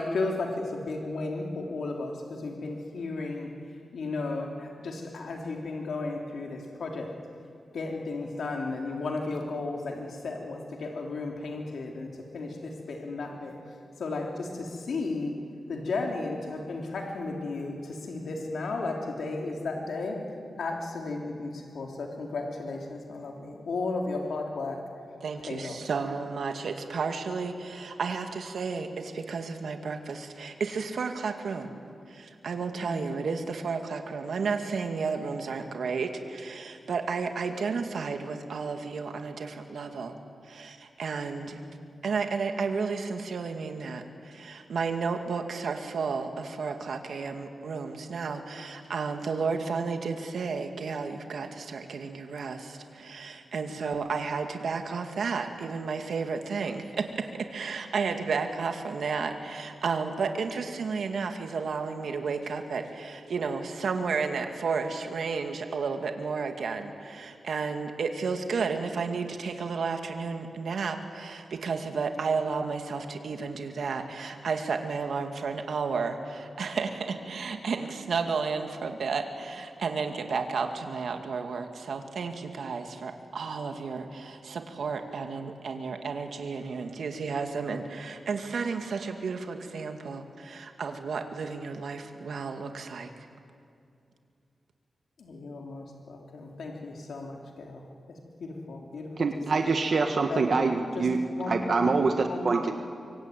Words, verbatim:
It feels like it's a big win for all of us because we've been hearing, you know, just as you've been going through this project, getting things done, and one of your goals that you set was to get a room painted and to finish this bit and that bit. So like just to see the journey and to have been tracking with you to see this now, like today is that day, absolutely beautiful. So congratulations, my lovely. All of your hard work. Thank you so much. It's partially, I have to say, it's because of my breakfast. It's this four o'clock room. I will tell you, it is the four o'clock room. I'm not saying the other rooms aren't great, but I identified with all of you on a different level. And and I, and I, I really sincerely mean that. My notebooks are full of four o'clock a m rooms. Now, um, the Lord finally did say, Gail, you've got to start getting your rest. And so I had to back off that, even my favorite thing. I had to back off from that. Um, but interestingly enough, he's allowing me to wake up at, you know, somewhere in that four-ish range a little bit more again. And it feels good. And if I need to take a little afternoon nap because of it, I allow myself to even do that. I set my alarm for an hour and snuggle in for a bit, and then get back out to my outdoor work. So thank you guys for all of your support and and your energy and your enthusiasm and, and setting such a beautiful example of what living your life well looks like. You're most welcome. Thank you so much, Gail. It's beautiful, beautiful. Can I just share something? I, you, I, I'm always disappointed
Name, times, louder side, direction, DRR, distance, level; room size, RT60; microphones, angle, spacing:
voice 1, 0.0-7.3 7.7-25.0 25.4-25.9 32.6-33.3 41.4-41.8 53.6-54.1 95.2-99.7 100.3-100.6 100.9-102.5, left 3 dB, 80° left, 1 dB, 3.4 m, -35 dB
voice 2, 25.2-31.7 32.1-40.1 40.4-41.6 42.0-93.1, right 5 dB, 80° right, 5 dB, 2.4 m, -32 dB
voice 3, 99.2-101.2 101.5-102.7, right 4 dB, 60° right, 5 dB, 1.6 m, -25 dB
25.0 x 24.5 x 9.3 m, 2.5 s
wide cardioid pair, 95°, 0 cm